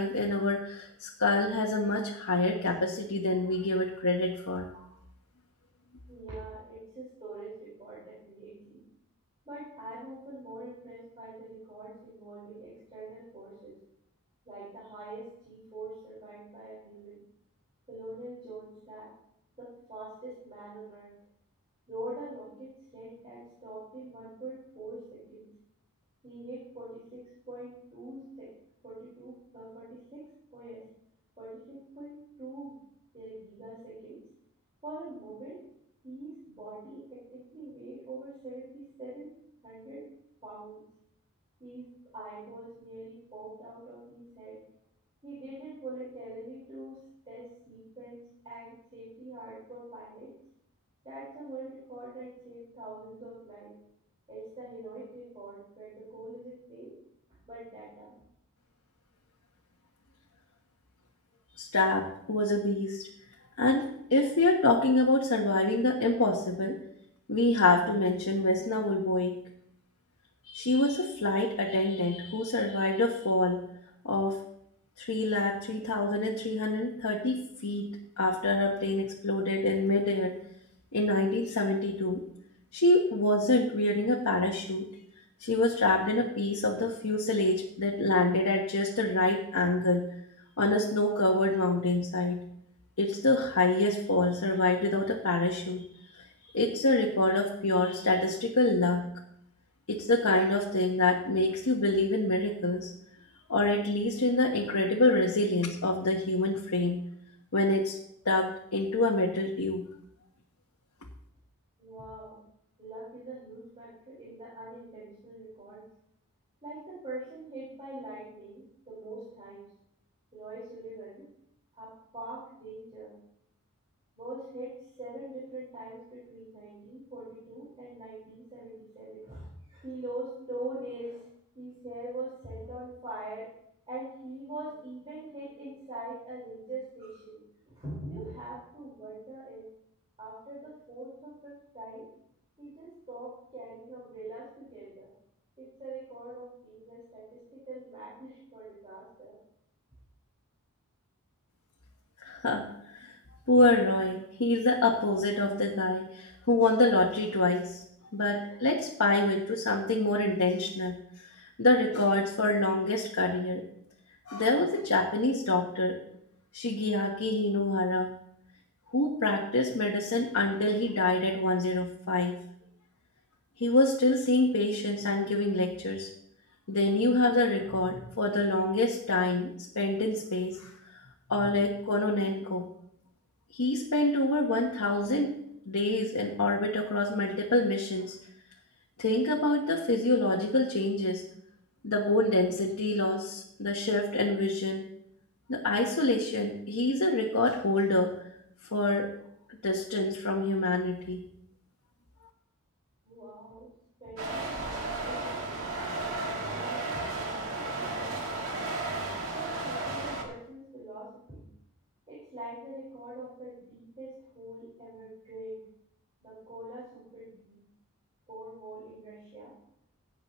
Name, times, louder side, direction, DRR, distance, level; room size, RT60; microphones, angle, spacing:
voice 1, 0.0-4.7 61.6-63.1 63.6-66.8 67.3-69.4 70.4-73.7 74.0-74.4 75.0-77.9 78.2-80.4 80.9-82.2 82.7-84.9 85.4-90.0 90.6-92.4 93.0-95.9 96.1-96.2 96.5-99.1 99.9-102.9 103.5-107.0 107.5-108.0 108.2-109.8 152.2-153.1 153.5-157.8 158.1-163.6 164.3-166.0 166.5-168.1 168.9-172.4 173.6-176.1 176.7-180.7 181.3-182.7 183.5-185.3 185.7-188.2 189.0-191.2 191.8-194.9 195.5-198.2 198.7-199.1 199.6-201.2, left 2 dB, 75° left, 0 dB, 1.3 m, -26 dB
voice 2, 6.1-8.8 9.4-13.7 14.4-17.2 17.9-19.1 19.5-21.1 21.9-25.4 26.2-28.5 28.8-30.8 31.4-32.8 33.1-34.2 34.8-35.6 36.0-39.3 39.6-40.1 40.4-40.8 41.6-41.9 42.1-44.6 45.2-47.0 47.2-48.2 48.4-50.3 51.0-53.7 54.3-56.9 57.5-58.1 111.8-112.4 112.8-115.8 116.6-119.7 120.3-121.3 121.7-123.1 124.1-124.7 125.0-131.3 131.5-133.5 133.9-139.6 140.2-142.0 142.6-145.1 145.6-149.4 203.0-203.7 204.0-208.6 209.3-211.4 212.1-215.6 216.2-217.6 218.3-219.5, right 2 dB, 25° right, -8 dB, 5.0 m, -44 dB
sound 1, 204.2-210.2, right 2 dB, 60° right, 2.2 m, -34 dB
17.0 x 8.6 x 3.1 m, 0.72 s
head